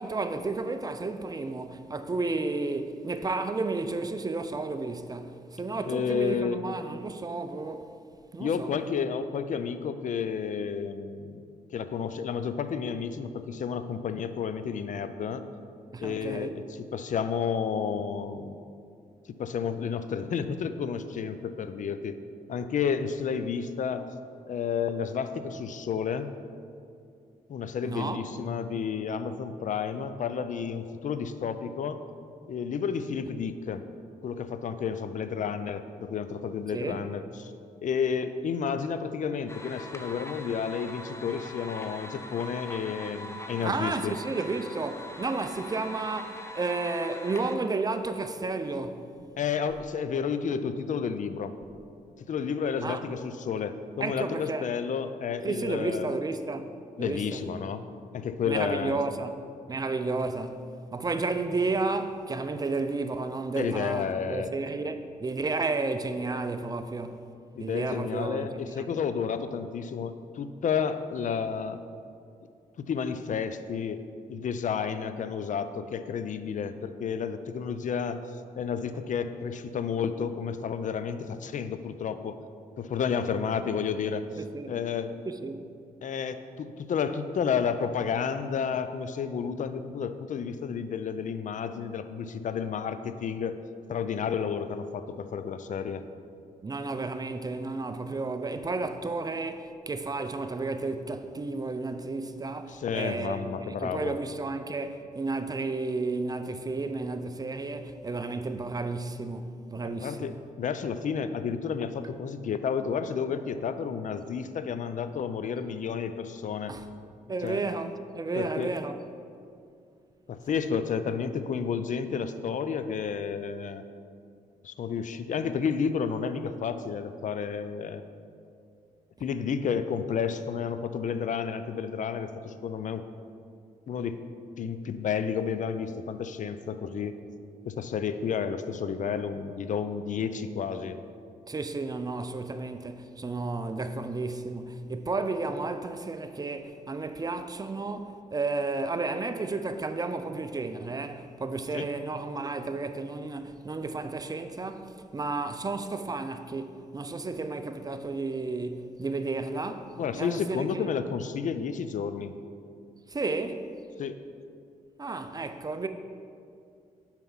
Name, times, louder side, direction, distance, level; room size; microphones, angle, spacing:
voice 1, 0.0-7.9 8.3-8.7 15.9-16.5 27.8-28.2 36.7-37.0 43.6-49.3 52.8-53.0 54.0-54.7 55.4-56.7 57.0-57.4 58.4-59.3 59.7-67.3 67.6-68.9 84.4-84.7 85.3-85.7 96.6-110.4 116.7-116.9 117.3-119.0 141.5-160.7 163.1-163.7 165.0-165.9, right 3 dB, 25° right, 0.5 m, -32 dB
voice 2, 5.8-6.6 8.4-15.4 16.0-16.6 16.9-18.6 19.3-22.2 22.5-24.0 24.5-26.3 27.5-32.0 32.5-33.8 34.2-37.5 37.8-44.2 49.4-51.5 52.3-56.2 57.0-57.8 58.1-59.0 63.6-64.6 67.6-71.8 72.8-74.0 74.3-78.2 78.5-82.4 82.8-84.2 84.7-85.1 86.0-93.6 93.9-96.0 102.7-104.2 110.0-116.7 117.4-117.6 118.3-118.7 120.3-123.8 124.6-128.0 129.2-133.0 133.9-134.2 134.6-137.2 137.7-141.0 151.7-151.9 160.0-162.3 164.0-164.2, left 6 dB, 55° left, 0.4 m, -31 dB
sound 1, 39.5-47.5, left 1 dB, 20° left, 0.7 m, -42 dB
5.7 x 4.5 x 5.5 m
supercardioid pair, 55°, 15 cm